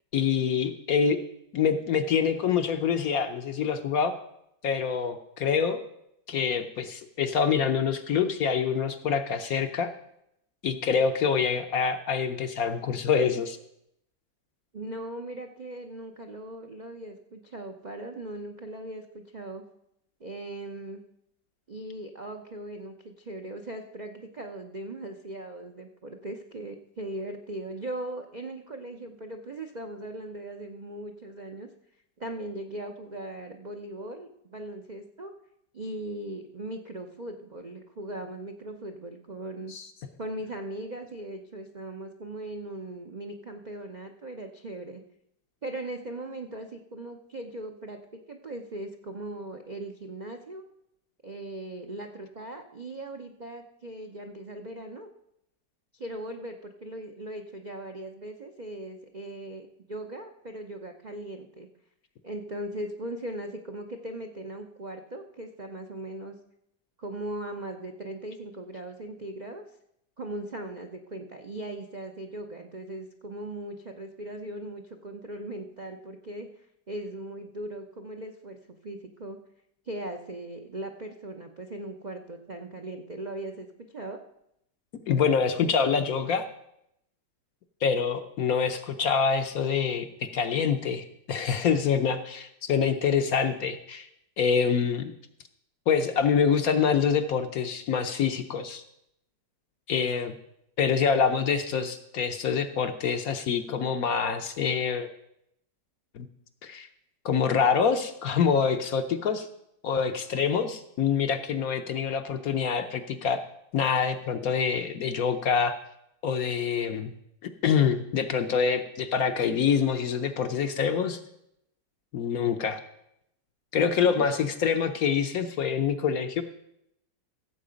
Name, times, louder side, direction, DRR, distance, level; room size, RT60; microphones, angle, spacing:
voice 1, 0.1-1.2 1.5-4.1 4.6-5.8 6.3-9.9 10.6-13.6 39.7-39.9 85.1-86.5 87.8-94.1 94.4-95.1 95.9-98.8 99.9-100.3 100.8-105.1 106.1-106.3 106.6-106.9 107.2-109.5 109.8-113.4 113.7-115.7 116.2-117.1 117.6-121.2 122.1-122.8 123.7-126.4, left 6 dB, 60° left, 8 dB, 1.0 m, -26 dB
voice 2, 14.7-19.6 20.2-21.0 21.7-31.7 32.2-35.3 35.7-39.7 40.2-45.0 45.6-50.6 51.2-55.1 55.9-61.7 62.2-66.4 67.0-69.7 70.2-76.5 76.9-79.4 79.9-83.7 83.9-84.2 124.0-124.3, right 1 dB, 50° right, 4 dB, 0.5 m, -39 dB
15.5 x 7.7 x 5.1 m, 0.78 s
omnidirectional pair, 2.0 m